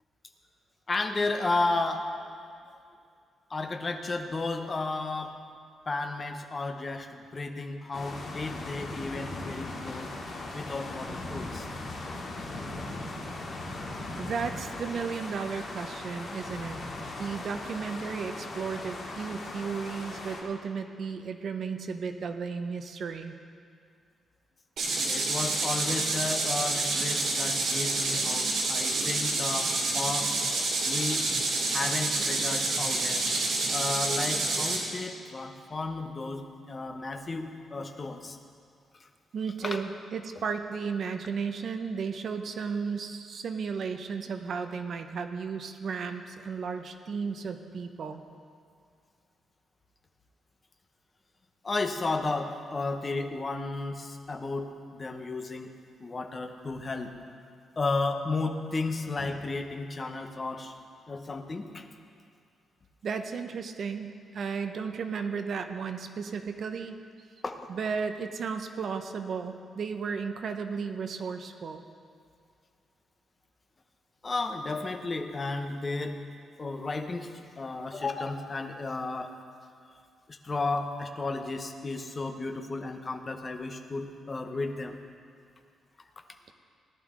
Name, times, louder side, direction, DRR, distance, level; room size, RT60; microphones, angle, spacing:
voice 1, 0.9-2.1 3.5-5.4 5.9-10.1 10.5-11.7 25.0-30.3 30.8-31.3 31.7-33.2 33.7-38.4 39.0-39.1 39.6-39.8 51.6-55.7 56.0-57.1 57.8-60.7 61.1-61.9 67.4-67.7 74.2-76.2 76.6-79.3 80.3-85.0, left 3 dB, 25° left, 5 dB, 0.8 m, -33 dB
sound 1, 7.9-20.4, left 2 dB, 50° left, 2.0 m, -38 dB
voice 2, 14.2-16.8 17.2-23.3 39.3-48.2 63.0-67.0 67.7-71.8, right 5 dB, 45° right, 7 dB, 0.7 m, -34 dB
sound 2, 24.8-34.8, right 2 dB, 70° right, 2.5 m, -28 dB
17.5 x 11.5 x 3.7 m, 2.3 s
wide cardioid pair, 175°, 0 cm